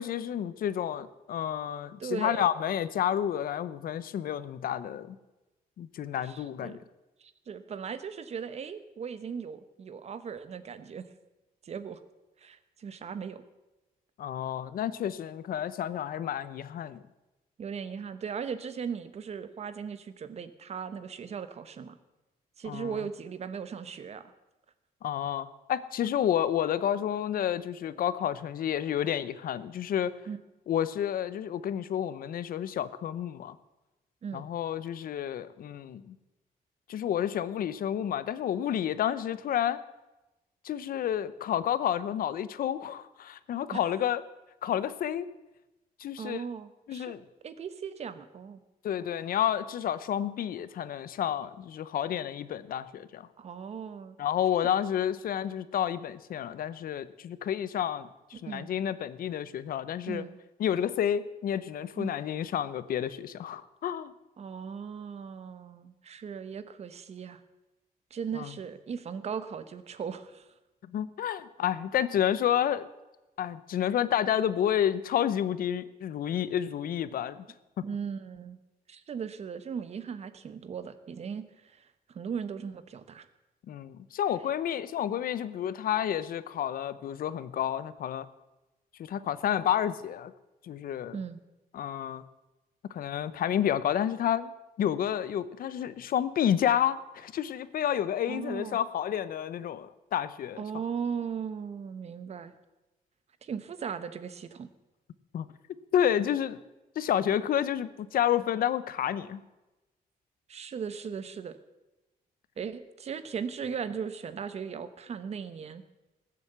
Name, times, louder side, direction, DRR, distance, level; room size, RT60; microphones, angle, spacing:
voice 1, 0.0-5.2 5.8-6.8 14.2-17.0 22.6-23.0 25.0-30.1 30.7-33.6 34.3-36.1 36.9-39.8 40.6-44.2 44.6-45.3 46.0-46.4 46.9-47.2 48.8-53.3 54.2-60.2 60.6-64.1 68.4-68.5 70.9-72.9 73.4-77.4 83.7-88.3 89.0-90.3 90.6-91.2 91.7-92.2 92.8-94.5 94.8-100.6 105.3-105.5 105.9-106.6 107.0-109.4, left 10 dB, 70° left, 15 dB, 0.8 m, -30 dB
voice 2, 2.0-2.5 6.2-6.8 7.2-11.1 11.6-12.0 12.4-13.4 17.6-22.0 22.6-24.3 30.3-30.4 34.2-34.4 43.7-43.9 46.2-47.1 47.4-48.6 53.4-54.2 54.5-54.8 58.5-58.7 60.1-60.4 62.0-62.1 64.4-67.4 68.1-70.5 77.8-78.6 78.9-83.3 91.1-91.4 98.3-98.8 100.6-102.5 103.4-104.7 110.5-111.6 112.6-115.8, right 6 dB, 45° right, 12 dB, 1.0 m, -38 dB
20.0 x 7.9 x 8.0 m, 1.0 s
wide cardioid pair, 175°, 16 cm